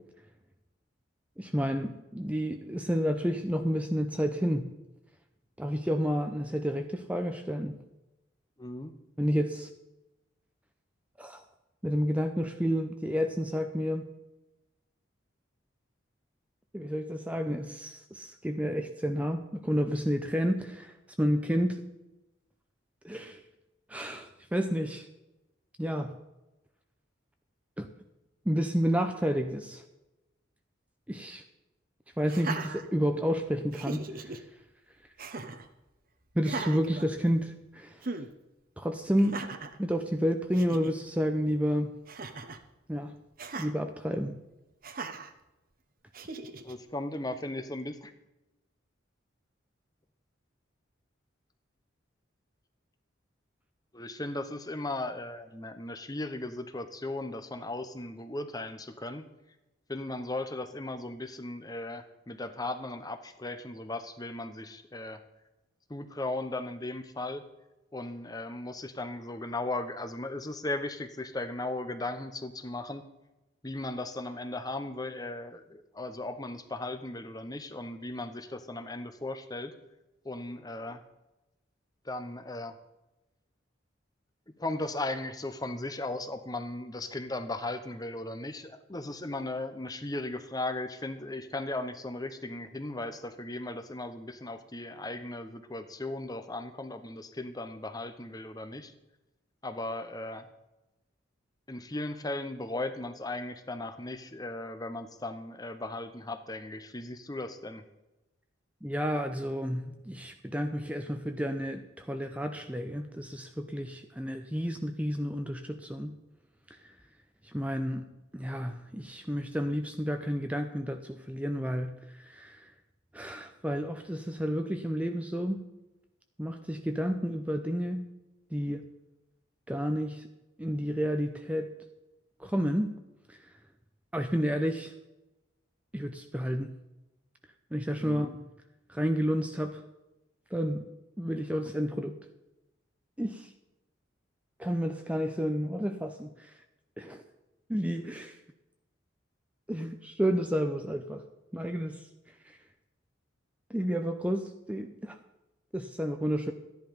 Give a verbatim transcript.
Ich meine, die ist ja natürlich noch ein bisschen eine Zeit hin. Darf ich dir auch mal eine sehr direkte Frage stellen? Mhm. Wenn ich jetzt mit dem Gedanken spiele, die Ärztin sagt mir, wie soll ich das sagen, es, es geht mir echt sehr nah, da kommen noch ein bisschen die Tränen, dass man ein Kind, ich weiß nicht, ja, ein bisschen benachteiligt ist. Ich, ich weiß nicht, ob ich das überhaupt aussprechen kann. Würdest du wirklich das Kind trotzdem mit auf die Welt bringen oder würdest du sagen, lieber, ja, lieber abtreiben? Das kommt immer, finde ich, so ein bisschen. Ich finde, das ist immer äh, eine, eine schwierige Situation, das von außen beurteilen zu können. Ich finde, man sollte das immer so ein bisschen äh, mit der Partnerin absprechen, so was will man sich äh, zutrauen dann in dem Fall und äh, muss sich dann so genauer, also es ist sehr wichtig, sich da genaue Gedanken zuzumachen, wie man das dann am Ende haben will, äh, also ob man es behalten will oder nicht und wie man sich das dann am Ende vorstellt und äh, dann äh, kommt das eigentlich so von sich aus, ob man das Kind dann behalten will oder nicht. Das ist immer eine, eine schwierige Frage. Ich finde, ich kann dir auch nicht so einen richtigen Hinweis dafür geben, weil das immer so ein bisschen auf die eigene Situation drauf ankommt, ob man das Kind dann behalten will oder nicht. Aber äh, in vielen Fällen bereut man es eigentlich danach nicht, äh, wenn man es dann äh, behalten hat, denke ich. Wie siehst du das denn? Ja, also ich bedanke mich erstmal für deine tolle Ratschläge. Das ist wirklich eine riesen, riesen Unterstützung. Ich meine, ja, ich möchte am liebsten gar keinen Gedanken dazu verlieren, weil, weil oft ist es halt wirklich im Leben so, man macht sich Gedanken über Dinge, die gar nicht in die Realität kommen. Aber ich bin ehrlich, ich würde es behalten. Wenn ich da schon mal reingelunzt habe, dann will ich auch das Endprodukt. Ich kann mir das gar nicht so in Worte fassen, wie schön das sein muss einfach. Mein eigenes Baby einfach groß, das ist einfach wunderschön.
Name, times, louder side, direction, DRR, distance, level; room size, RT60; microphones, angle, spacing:
voice 1, 1.4-4.8 5.6-7.8 9.2-9.7 11.2-11.4 11.8-14.1 16.7-21.9 23.0-23.4 23.9-25.1 25.8-26.2 27.8-27.9 28.5-29.8 31.1-31.4 32.2-34.4 36.3-38.1 38.8-39.5 39.8-42.0 42.9-43.2 43.6-44.3 108.8-116.2 116.7-116.9 117.5-122.7 123.1-125.6 126.4-128.1 128.5-128.8 129.7-130.3 130.6-131.7 132.4-133.0 133.3-133.4 134.1-134.9 135.9-136.8 137.7-138.4 138.9-139.8 140.5-140.9 141.2-142.2 143.2-143.5 144.6-146.5 147.0-147.2 147.7-148.4 149.7-151.3 151.5-152.1 152.4-152.6 153.7-155.2 155.7-156.5, equal, 5° right, 6 dB, 0.7 m, -31 dB
voice 2, 8.6-9.0 46.6-48.1 53.9-59.2 59.9-65.2 65.9-67.4 67.9-73.0 73.6-79.8 80.2-81.0 82.0-82.8 84.6-98.9 99.6-100.5 101.7-107.8 138.0-138.3, left 2 dB, 20° left, 9 dB, 1.0 m, -37 dB
Laughter, 32.2-33.3 33.7-34.4 35.2-35.7 36.4-37.6 38.0-38.3 39.2-39.8 40.3-40.4 40.5-40.9 42.1-42.6 43.4-43.7 44.8-45.3 46.1-46.7, right 3 dB, 45° right, 1.0 m, -39 dB
13.5 x 10.5 x 5.3 m, 0.99 s
head